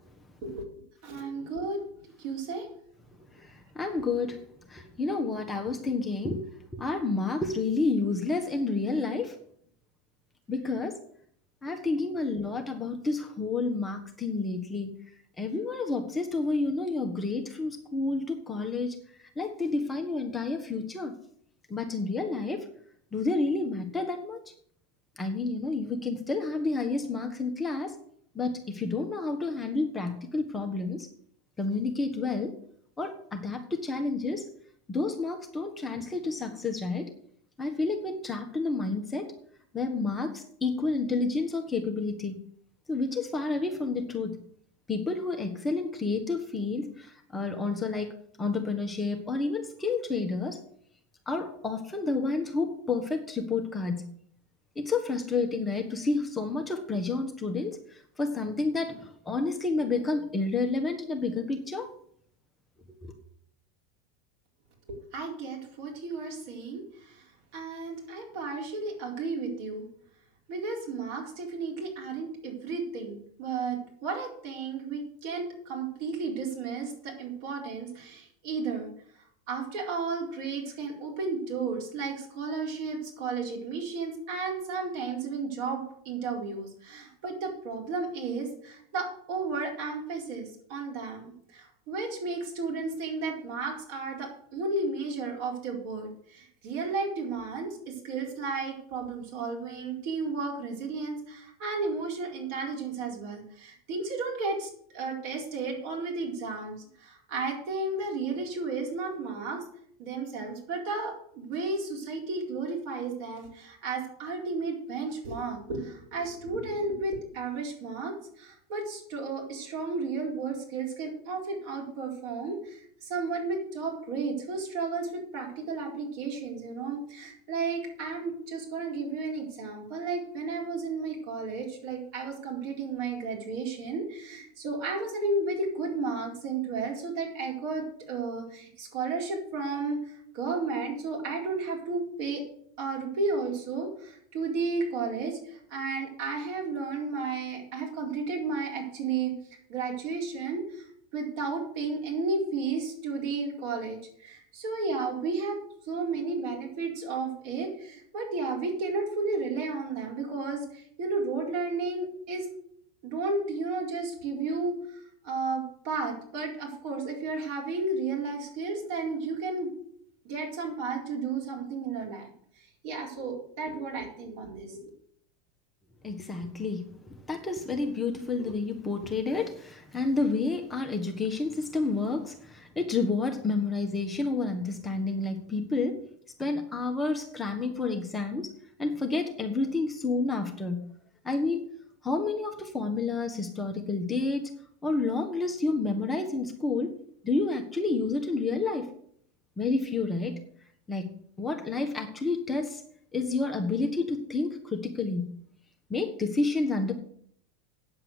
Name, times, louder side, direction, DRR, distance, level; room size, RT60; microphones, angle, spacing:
voice 1, 1.0-1.8 2.2-2.7 64.9-67.2 67.5-69.9 70.5-78.9 79.5-109.6 110.0-142.4 142.8-149.3 149.7-150.9 151.1-154.0 154.2-155.6 155.9-162.4 163.0-164.7 165.2-169.7 170.2-172.3 172.8-174.8, right 4 dB, 50° right, -1 dB, 4.3 m, -33 dB
voice 2, 3.4-6.4 6.7-9.4 10.5-11.0 11.6-14.9 15.4-19.0 19.4-21.1 21.7-22.7 23.1-24.4 25.2-28.0 28.3-31.1 31.6-32.5 33.0-34.4 34.9-37.1 37.6-39.3 39.7-42.3 42.9-44.4 44.9-50.6 51.3-54.0 54.7-61.9 63.0-63.1 176.0-186.0 186.4-188.5 188.8-190.8 191.2-191.6 192.0-194.5 194.8-197.0 197.2-198.9 199.6-200.4 200.9-201.1 201.4-202.8 203.1-205.3 205.9-206.9, left 3 dB, 15° left, 3 dB, 1.4 m, -30 dB
9.2 x 7.6 x 8.0 m, 0.64 s
figure-of-eight pair, 80°, 0 cm